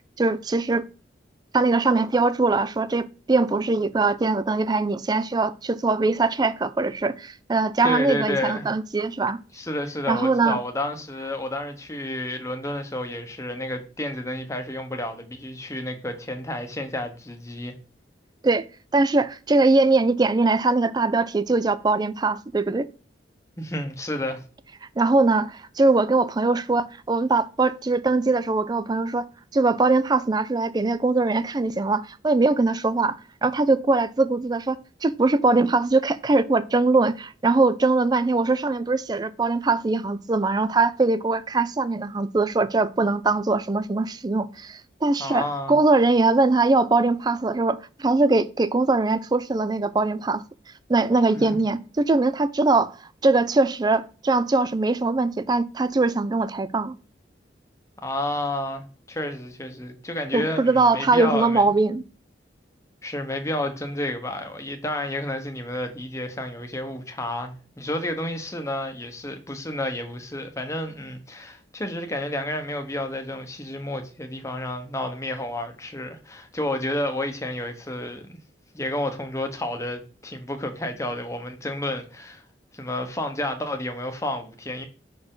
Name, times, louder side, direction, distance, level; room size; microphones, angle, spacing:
voice 1, 0.2-0.8 1.5-9.4 10.1-10.6 18.4-18.6 18.9-22.9 25.0-29.3 29.5-33.2 33.4-50.4 50.9-53.0 53.2-57.0 60.3-62.0, right 3 dB, 20° right, 0.3 m, -21 dB
voice 2, 7.8-8.7 9.5-17.7 23.6-24.4 45.2-45.8 51.4-51.6 58.0-61.6 63.0-78.4 78.7-82.4 82.7-84.8, left 1 dB, 15° left, 0.9 m, -30 dB
5.9 x 4.4 x 3.7 m
head